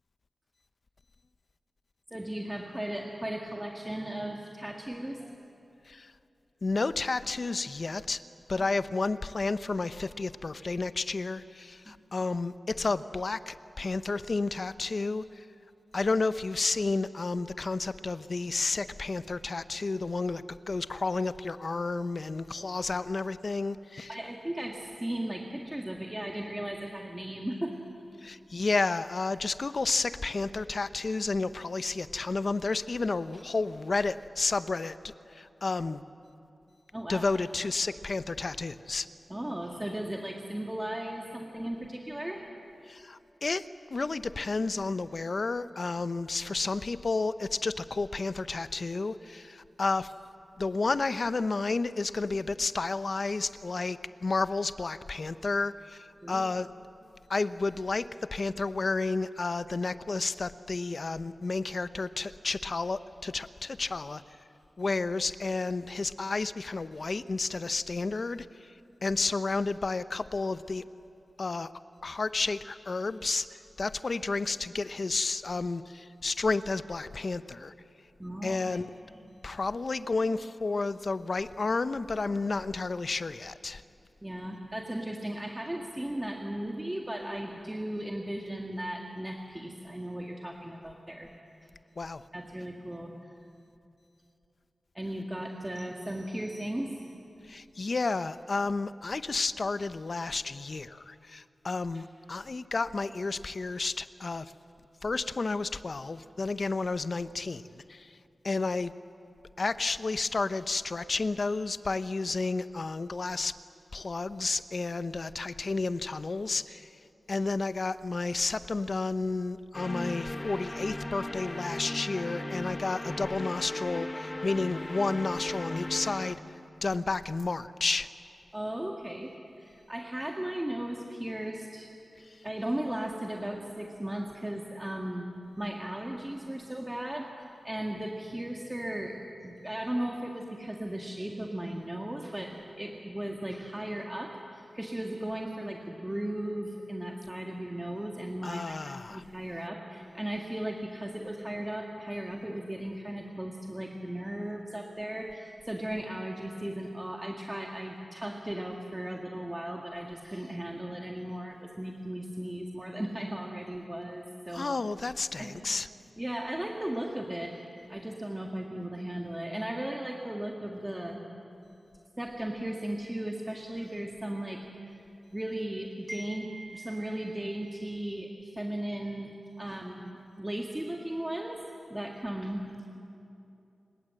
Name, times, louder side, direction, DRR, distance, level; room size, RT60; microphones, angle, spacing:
voice 1, 2.1-5.4 11.9-12.0 24.1-27.7 33.3-33.4 36.9-37.2 39.3-42.4 56.2-56.4 78.2-78.8 79.2-79.3 84.2-91.3 92.3-93.2 94.9-96.9 101.9-102.0 128.5-131.9 132.4-135.3 135.6-137.3 137.6-139.2 139.4-164.7 165.4-165.7 166.2-167.5 167.9-171.2 172.2-175.0 175.3-181.6 181.9-182.9, right 1 dB, 15° right, 0 dB, 1.8 m, -36 dB
voice 2, 6.6-8.2 8.5-15.5 15.9-24.2 28.2-36.0 37.1-39.1 42.9-43.6 43.9-50.1 50.6-56.7 57.3-64.2 64.8-70.8 71.4-71.7 72.0-73.5 73.8-77.7 78.4-78.9 79.4-83.8 92.0-92.2 97.4-104.5 105.0-108.2 108.4-108.9 109.6-113.5 113.9-116.9 117.3-126.4 126.8-128.1 132.2-132.4 148.4-149.2 164.5-165.9, left 3 dB, 55° left, 13 dB, 0.7 m, -31 dB
sound 1, 95.8-97.3, right 3 dB, 35° right, 5.4 m, -59 dB
sound 2, 119.7-126.3, left 1 dB, 25° left, 1.4 m, -36 dB
29.0 x 18.0 x 7.7 m, 2.7 s
wide cardioid pair, 75°, 0 cm